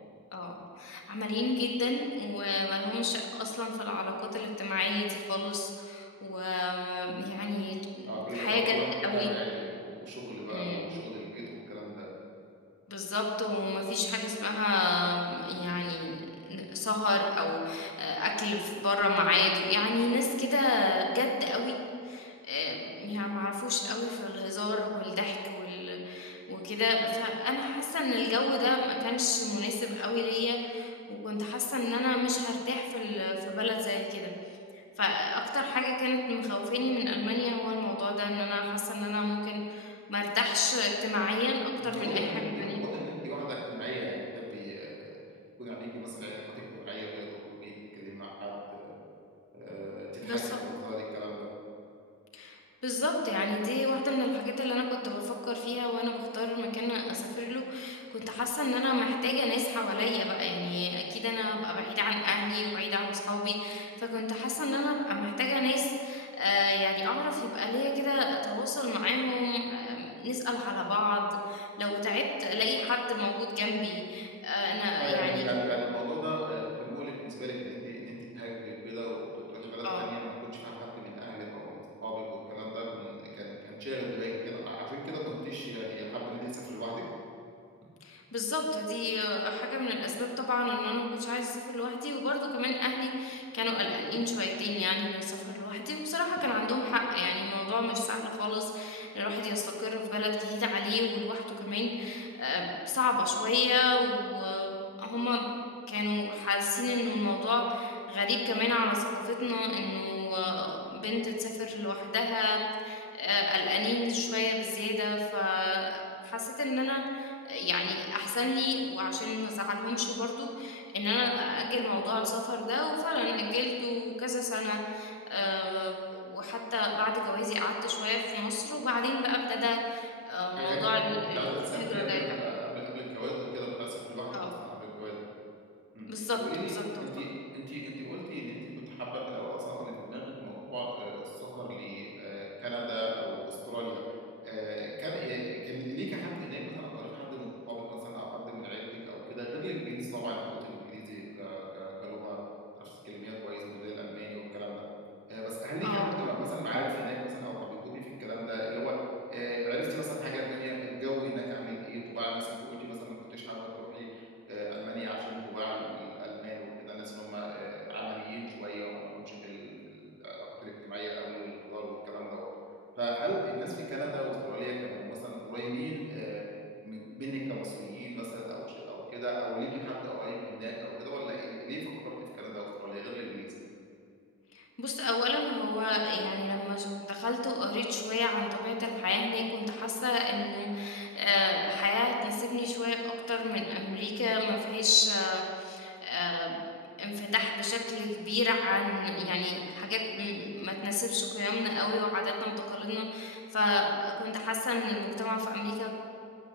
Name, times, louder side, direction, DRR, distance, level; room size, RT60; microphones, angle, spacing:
voice 1, 0.3-8.8 9.0-9.3 10.5-10.9 12.9-16.2 16.5-21.8 22.0-34.3 34.7-42.8 50.2-50.6 52.3-75.8 79.8-80.1 88.0-105.5 105.9-132.2 134.3-134.5 136.1-136.4 136.6-137.3 155.8-156.1 184.5-205.9, left 3 dB, 70° left, 1 dB, 1.9 m, -31 dB
voice 2, 8.0-12.1 41.8-45.2 45.6-46.4 46.7-48.9 49.5-51.5 75.0-87.0 130.5-135.3 135.9-136.1 136.3-136.7 137.0-144.0 144.4-152.4 152.7-154.8 155.3-158.9 159.3-172.5 173.0-176.4 176.8-183.5, equal, 55° right, -5 dB, 3.4 m, -37 dB
9.9 x 8.9 x 9.5 m, 2.4 s
head